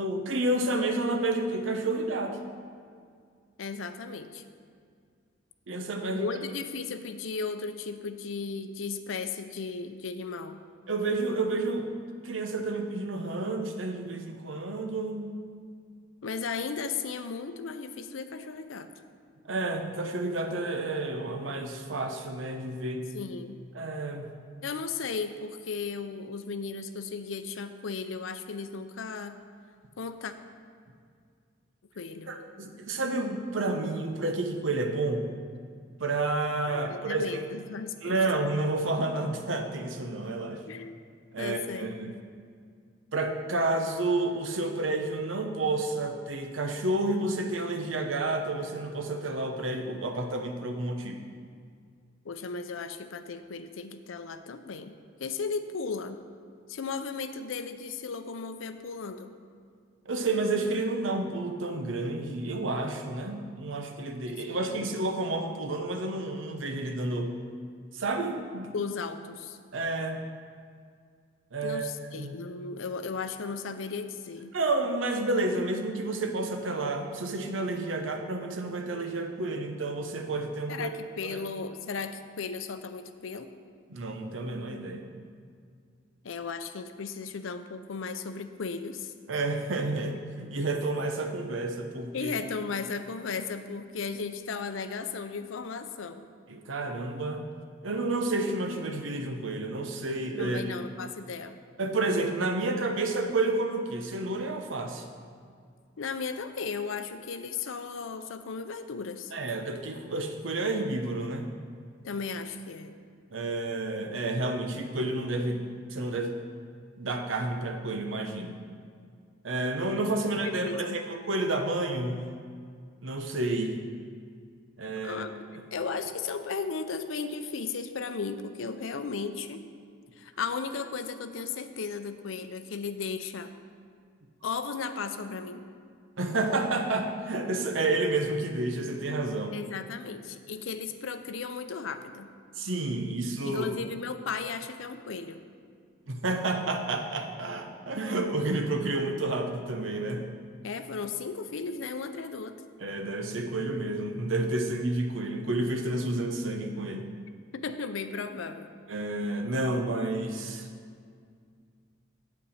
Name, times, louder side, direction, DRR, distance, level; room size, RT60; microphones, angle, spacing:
voice 1, 0.0-2.4 5.7-6.3 10.9-11.9 12.2-15.3 19.5-23.0 23.7-24.3 32.3-35.3 36.0-37.4 38.0-40.6 41.3-42.1 43.1-51.2 60.1-67.3 67.9-68.7 69.7-70.2 71.5-72.3 74.5-80.9 81.2-81.4 83.9-85.0 89.3-92.3 96.5-97.5 97.8-100.8 101.8-105.0 109.3-111.5 113.3-115.6 115.9-116.3 117.0-118.6 119.4-122.3 123.0-123.8 124.8-125.3 125.5-125.6 136.2-139.5 142.5-143.6 146.1-150.3 152.8-157.1 158.9-160.7, right 2 dB, 80° right, 5 dB, 0.8 m, -30 dB
voice 2, 3.6-4.4 6.1-10.6 16.2-18.9 23.1-23.7 24.6-29.4 30.0-30.3 32.0-32.3 36.7-38.2 40.7-40.9 41.4-42.2 52.2-54.9 55.2-56.2 56.7-59.3 64.0-64.1 64.5-64.8 68.7-69.6 71.6-74.5 80.7-83.5 86.2-89.1 92.1-96.2 100.4-101.6 106.0-109.3 112.0-113.0 120.4-121.0 125.0-125.3 125.7-129.7 130.2-133.5 134.4-135.7 139.5-142.3 143.5-145.4 150.6-152.6 157.5-158.7, left 5 dB, 85° left, 10 dB, 0.5 m, -35 dB
8.5 x 8.3 x 4.2 m, 2.2 s
head